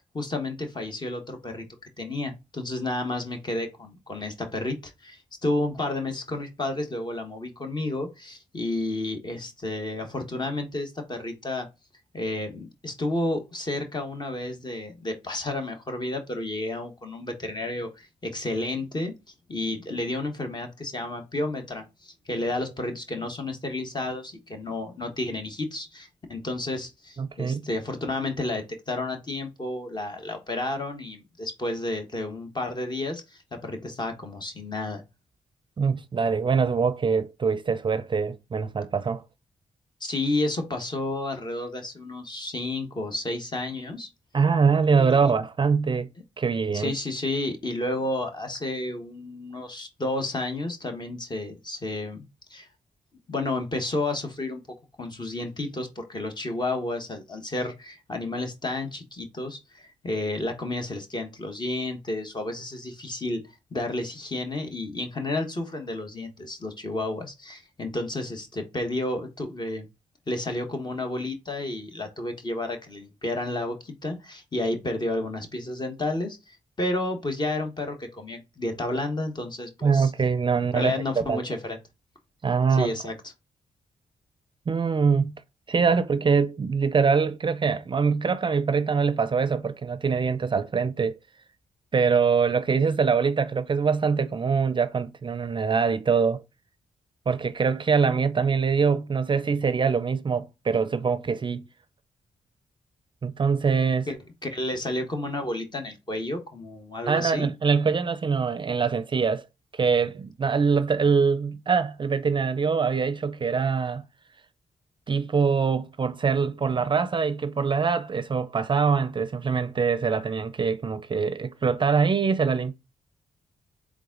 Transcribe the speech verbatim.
justamente falleció el otro perrito que tenía. Entonces nada más me quedé con, con esta perrita. Estuvo un par de meses con mis padres, luego la moví conmigo y este, afortunadamente esta perrita eh, estuvo cerca una vez de, de pasar a mejor vida, pero llegué a un, con un veterinario excelente y le dio una enfermedad que se llama piómetra, que le da a los perritos que no son esterilizados y que no, no tienen hijitos. Entonces, okay. este, afortunadamente la detectaron a tiempo, la, la operaron y después de, de un par de días la perrita estaba como sin nada. Mm, Dale, bueno, supongo que tuviste suerte, menos mal pasó. Sí, eso pasó alrededor de hace unos cinco o seis años. Ah, dale, ha durado Y bastante. Qué sí, bien. sí, sí. Y luego hace unos dos años también se, se, bueno, empezó a sufrir un poco con sus dientitos porque los chihuahuas, al, al ser animales tan chiquitos, eh, la comida se les queda entre los dientes o a veces es difícil darles higiene y, y en general sufren de los dientes los chihuahuas. Entonces, este, perdió, tu- eh, le salió como una bolita y la tuve que llevar a que le limpiaran la boquita y ahí perdió algunas piezas dentales. Pero pues ya era un perro que comía dieta blanda, entonces Ah, ok, pues no, en no le realidad no afectó fue mucho tanto. diferente. Sí, Ah, exacto. mm, sí, dale, porque literal creo que, a mí- creo que a mi perrita no le pasó eso porque no tiene dientes al frente. Pero lo que dices de la bolita creo que es bastante común ya cuando tienen una edad y todo. Porque creo que a la mía también le dio, no sé si sería lo mismo, pero supongo que sí. Entonces, Que, que le salió como una bolita en el cuello, como algo ah, no, en, así. en el cuello no, sino en las encías. Que na- el, el- ah, el veterinario había dicho que era tipo por ser por la raza y que por la edad eso pasaba, entonces simplemente se la tenían que como que explotar ahí, se la limpiaban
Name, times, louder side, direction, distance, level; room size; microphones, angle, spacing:
voice 1, 0.1-1.6 2.0-11.7 12.1-19.1 19.5-35.0 40.0-44.1 46.7-52.7 53.3-54.6 55.0-63.4 63.7-69.9 70.3-80.1 80.6-81.8 82.7-83.1 104.1-104.2 104.4-107.5, left 2 dB, 35° left, 1.3 m, -31 dB
voice 2, 27.2-27.6 35.8-39.2 44.3-46.1 46.4-46.9 79.8-80.9 81.3-81.4 82.4-82.9 84.7-85.4 85.7-91.2 91.9-96.4 97.3-101.7 103.2-104.1 107.1-109.4 109.7-114.0 115.1-122.7, right 5 dB, 35° right, 0.5 m, -24 dB
3.9 x 3.6 x 3.7 m
cardioid pair, 70°, 14 cm